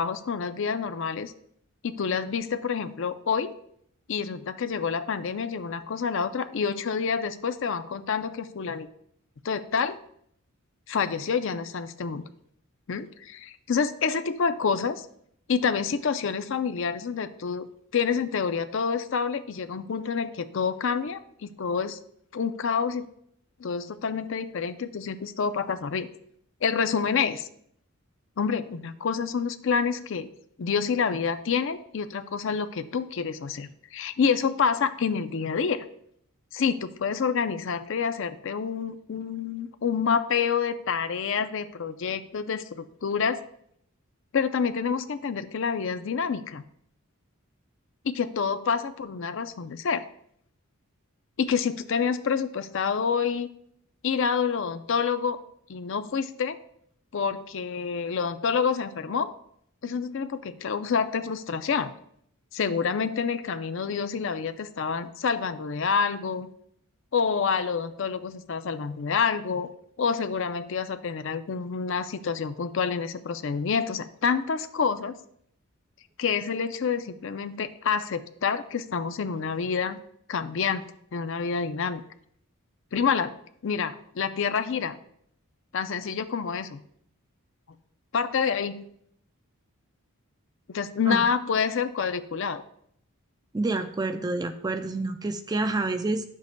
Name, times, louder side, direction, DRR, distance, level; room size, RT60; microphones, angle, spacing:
voice 1, 0.0-1.3 1.8-3.5 4.1-8.9 9.4-10.0 10.9-12.2 12.9-15.0 15.5-17.6 17.9-22.0 22.3-23.1 23.6-26.1 26.6-27.5 28.4-30.3 30.6-35.9 36.5-43.4 44.3-46.6 48.0-50.0 51.4-53.5 54.0-55.4 55.7-56.6 57.1-59.3 59.8-61.9 62.5-66.5 67.1-69.7 70.0-75.2 76.2-80.0 80.3-82.0 82.9-83.3 83.6-85.0 85.7-86.8 88.1-88.9 90.7-92.6, left 6 dB, 60° left, 11 dB, 0.4 m, -28 dB
voice 2, 93.5-96.2, right 2 dB, 15° right, 8 dB, 0.4 m, -28 dB
10.5 x 7.4 x 2.2 m, 0.69 s
head